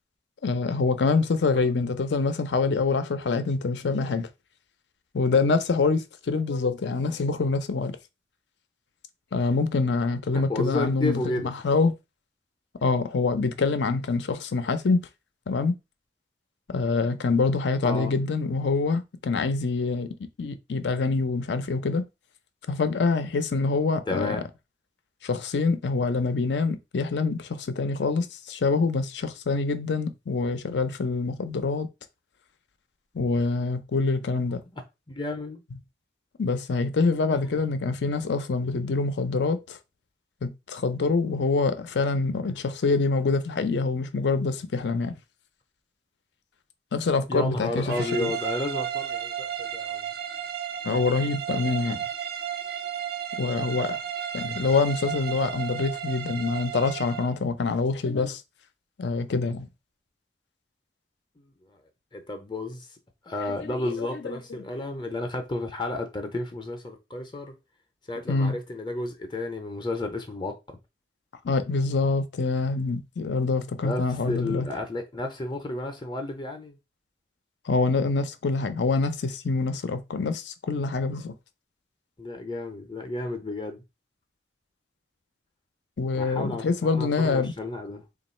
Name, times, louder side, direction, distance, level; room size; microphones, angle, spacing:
voice 1, 0.4-4.3 5.1-8.0 9.3-11.9 12.8-15.0 15.5-15.7 16.7-22.0 22.7-24.4 25.2-31.9 33.1-34.6 36.4-39.8 40.4-45.1 46.9-47.9 48.1-48.3 50.8-52.0 53.4-54.0 54.3-58.4 59.0-59.7 64.0-64.4 68.3-68.5 71.4-74.7 77.7-81.3 86.0-87.5, left 4 dB, 75° left, 0.5 m, -25 dB
voice 2, 10.3-11.5 17.8-18.1 24.1-24.4 34.7-34.8 35.1-35.6 37.2-37.6 38.2-38.3 47.3-50.1 61.4-61.8 62.1-63.0 63.2-67.6 68.1-70.6 73.8-76.8 82.2-83.8 86.1-88.0, left 2 dB, 25° left, 0.5 m, -32 dB
sound 1, 47.9-57.4, right 9 dB, 55° right, 0.4 m, -33 dB
3.0 x 2.3 x 4.2 m
head